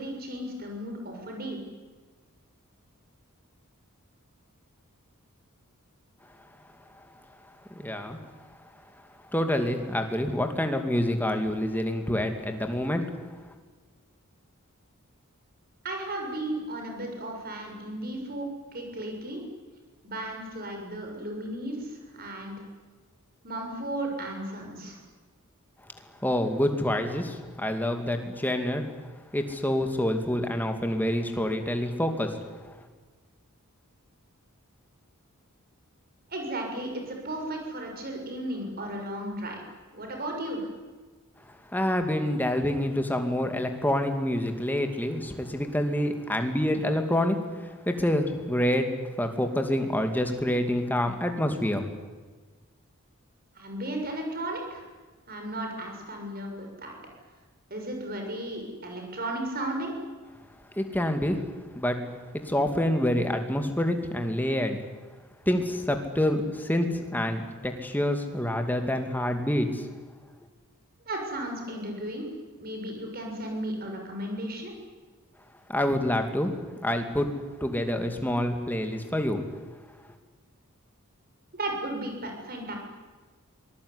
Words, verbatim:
they change the mood of a day. Yeah, totally agree. What kind of music are you listening to at, at the moment? I have been on a bit of an indie folk kick lately. Bands like the Lumineers and Mumford and Sons. Oh, good choices. I love that genre. It's so soulful and often very storytelling focused. Exactly, it's a perfect for a chill evening or a long drive. What about you? I have been delving into some more electronic music lately, specifically ambient electronic. It's a great for focusing or just creating calm atmosphere. Ambient electronic? I'm not as familiar with that. Is it very electronic sounding? It can be, but it's often very atmospheric and layered. Think subtle synths and textures rather than hard beats. That sounds intriguing. Maybe you can send me a recommendation? I would love to. I'll put together a small playlist for you. That would be fa- fantastic.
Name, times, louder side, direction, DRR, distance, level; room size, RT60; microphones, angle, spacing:
voice 1, 0.0-1.6 15.8-19.4 20.0-22.5 23.4-25.0 36.3-40.7 53.5-54.9 55.3-56.9 57.7-59.9 71.1-72.2 72.6-74.7 81.6-82.7, right 1 dB, 45° right, 2 dB, 6.8 m, -35 dB
voice 2, 7.7-8.2 9.3-13.3 26.2-28.8 29.3-32.8 41.7-48.9 49.2-51.9 60.7-61.4 61.7-62.0 62.3-64.8 65.5-69.9 75.7-76.5 76.8-77.3 77.6-79.7, left 1 dB, 10° left, 5 dB, 2.5 m, -27 dB
25.5 x 20.0 x 9.9 m, 1.3 s
head